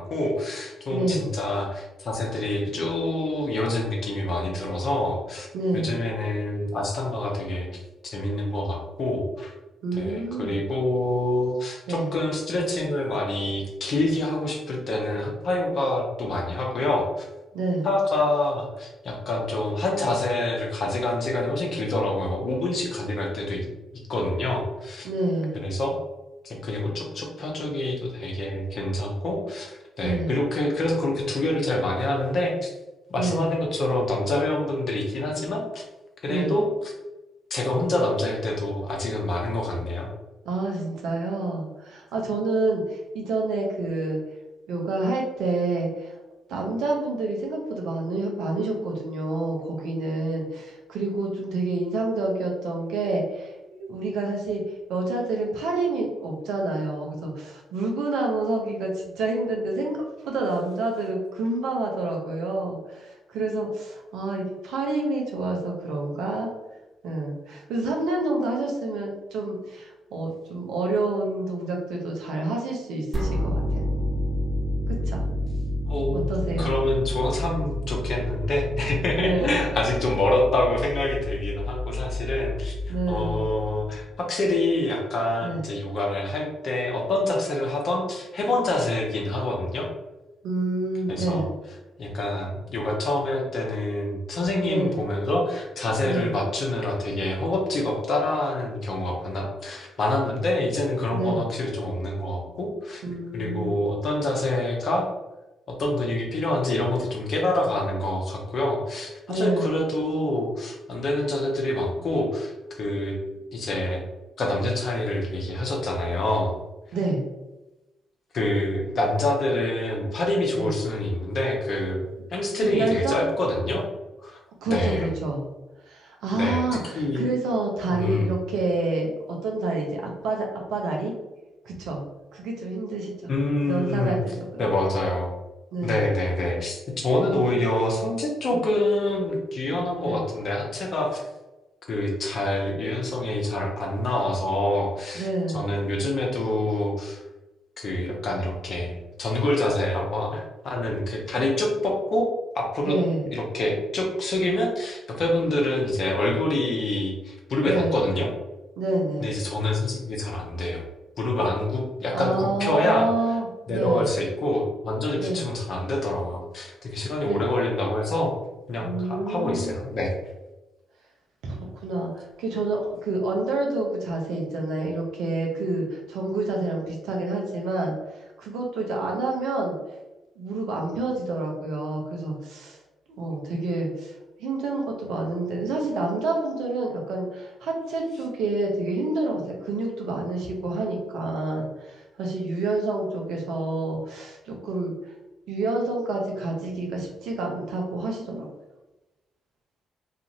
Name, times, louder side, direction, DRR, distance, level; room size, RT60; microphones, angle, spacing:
voice 1, 0.0-5.5 5.7-7.7 8.0-9.5 9.9-17.3 17.8-23.7 24.1-25.1 25.5-25.9 26.4-32.7 33.1-35.8 36.2-36.9 37.5-40.1 75.9-76.3 76.6-89.9 91.1-91.5 92.0-103.0 103.3-105.1 105.7-113.1 113.5-114.0 114.4-116.5 118.3-123.9 124.2-124.4 124.7-125.1 126.3-127.3 127.8-128.3 133.3-134.2 134.6-135.3 135.8-141.2 141.9-145.3 145.5-147.2 147.8-152.3 152.5-153.0 153.3-158.3 159.2-160.8 161.2-163.1 163.7-168.3 168.7-170.1, left 1 dB, 55° left, 0 dB, 0.7 m, -26 dB
voice 2, 0.9-1.2 5.5-6.0 9.8-10.6 11.9-12.1 17.5-17.9 25.0-25.6 30.0-30.4 33.2-33.5 36.3-36.5 40.5-44.2 44.7-46.1 46.5-54.6 54.9-60.0 60.2-66.5 67.0-73.8 74.9-75.2 76.1-76.7 79.2-79.6 82.9-83.4 85.4-85.6 90.4-91.5 94.6-95.0 96.0-96.3 101.1-101.4 103.0-103.8 109.3-109.8 116.9-117.2 120.5-120.7 122.6-123.2 124.6-125.4 125.9-129.1 129.4-131.1 131.6-132.0 132.3-133.3 133.6-134.2 135.7-136.0 137.2-137.6 138.5-138.6 140.0-140.2 145.1-145.7 152.8-153.2 157.6-158.0 158.8-159.3 162.1-164.1 165.2-165.4 167.0-167.4 168.8-169.7 171.4-177.9 178.4-179.8 180.4-182.8 183.2-184.1 184.4-194.9 195.5-198.5, right 2 dB, 75° right, 0 dB, 0.6 m, -28 dB
sound 1, 73.1-84.1, left 1 dB, 30° right, 1.0 m, -29 dB
2.5 x 2.4 x 2.8 m, 1.0 s
hypercardioid pair, 40°, 0 cm